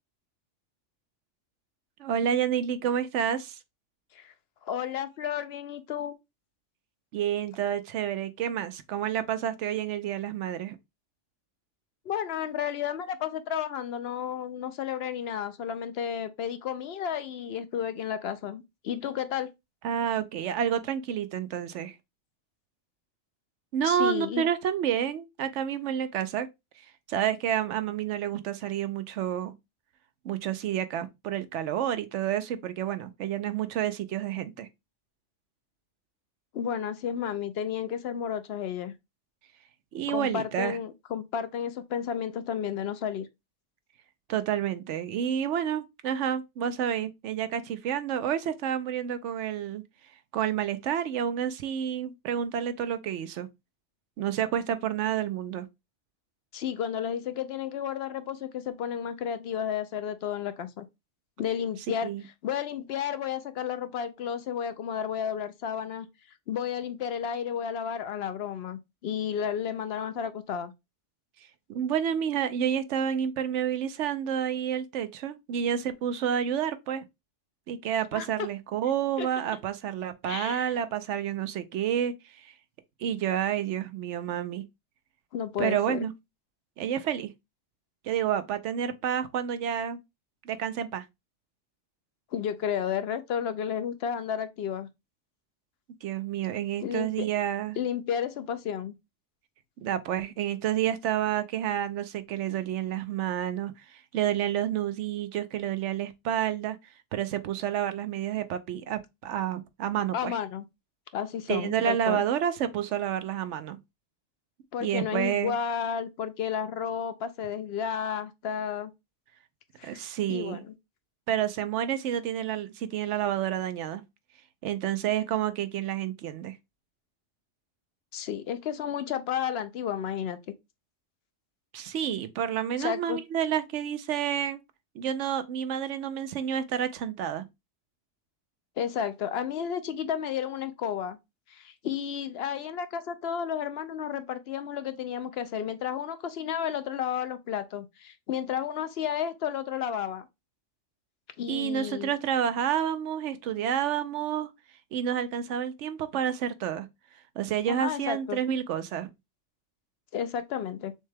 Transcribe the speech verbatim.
Hola Yanili, ¿cómo estás? Hola Flor, bien, ¿y tú? Bien, todo chévere. ¿Qué más? ¿Cómo la pasaste hoy en el Día de las Madres? Bueno, en realidad me la pasé trabajando, no, no celebré ni nada, solamente pedí comida y estuve aquí en la casa. ¿Y tú qué tal? Ah, ok, algo tranquilito entonces. No, Sí, nosotros también, acá mismo en la casa. Sabes que a, a mami no le gusta salir mucho, mucho así de acá, por el calor y todo eso, y porque bueno, ella no es mucho de sitios de gente. y bueno, así es mami, tenían que ser morochas ellas. Igualita, Comparten, comparten esos pensamientos también de no salir. totalmente. Y bueno, ajá, vos sabéis, ella cachifiando, hoy se estaba muriendo con el, con el malestar y aún así preguntarle todo lo que hizo. No se acuesta por nada del mundo. Sí, cuando les dice que tienen que guardar reposo es que se ponen más creativas de hacer de todo en la casa. De limpiar. Sí, Voy a limpiar, voy a sacar la ropa del closet, voy a acomodar, voy a doblar sábanas, voy a limpiar el aire, voy a lavar a la broma. Y la- le mandaron a estar acostada. bueno, mija, yo ya estaban impermeabilizando ahí el techo y ella se puso a ayudar, pues. Y que a pasar la escoba, a pasar la pala, a pasar yo no sé qué. Y yo, ay, Dios mío, mami. No puede Pero ser. bueno, ella es feliz. Yo digo, va, va a tener paz cuando ya descanse en paz. Yo creo, de resto lo que les gusta es andar activa. Dios mío, en estos Limpia- días, limpiar es su pasión. da pues, en estos días estaba quejándose que le dolían las manos, le dolían los nudillos, que le dolía la espalda, pero se puso a lavar las medias de papi a, a, a mano, A pues. mano. Así son, Teniendo la tal cual. lavadora, se puso a lavarlas a mano. Y Porque no es después, igual, porque la ropa se desgasta. eh, Y sí, bueno. pero se muere si no tiene la, si tiene la lavadora dañada. Entonces es como que quien las entiende. Sí, es que son muy chapadas a la antigua, imagínate. Sí, por lo menos mami Chaco, de las que dice, yo no, mi madre no me enseñó a estar achantada. exacto. A mí desde chiquita me dieron una escoba y ahí en la casa todos los hermanos nos repartíamos lo que teníamos que hacer. Mientras uno cocinaba, el otro lavaba los platos. Mientras uno hacía esto, el otro lavaba. Y nosotros Y trabajábamos, estudiábamos y nos alcanzaba el tiempo para hacer todo. O sea, ellos ajá, hacían tres exacto, mil cosas. exactamente.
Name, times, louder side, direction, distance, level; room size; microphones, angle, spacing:
voice 1, 2.0-3.6 7.1-10.8 19.8-22.0 23.7-26.5 27.1-29.5 30.2-34.7 39.9-40.8 44.3-49.8 50.3-53.5 54.2-55.7 62.0-62.2 71.7-77.0 77.7-82.5 83.0-84.6 85.6-86.1 86.8-87.3 88.0-90.0 90.5-91.0 96.0-97.8 99.8-106.8 107.1-110.4 111.5-113.8 114.8-115.6 119.8-120.6 121.3-124.0 124.6-126.6 131.7-134.6 134.9-137.4 151.5-154.5 154.9-156.9 157.4-159.1, right 9 dB, 80° right, 0.9 m, -29 dB
voice 2, 4.6-6.2 12.1-19.5 23.8-24.4 36.5-38.9 40.1-43.3 56.5-60.9 61.4-62.1 62.4-66.1 66.5-70.7 78.1-78.3 79.2-79.3 80.2-80.7 85.3-86.0 92.3-94.9 96.8-97.3 97.8-98.9 110.1-110.6 111.1-112.2 114.7-118.9 119.8-120.0 120.3-120.7 128.1-130.4 132.8-133.2 138.8-141.2 141.5-150.2 151.4-152.1 157.7-158.4 160.1-160.9, left 8 dB, 65° left, 0.7 m, -32 dB
6.3 x 2.2 x 3.3 m
omnidirectional pair, 1.2 m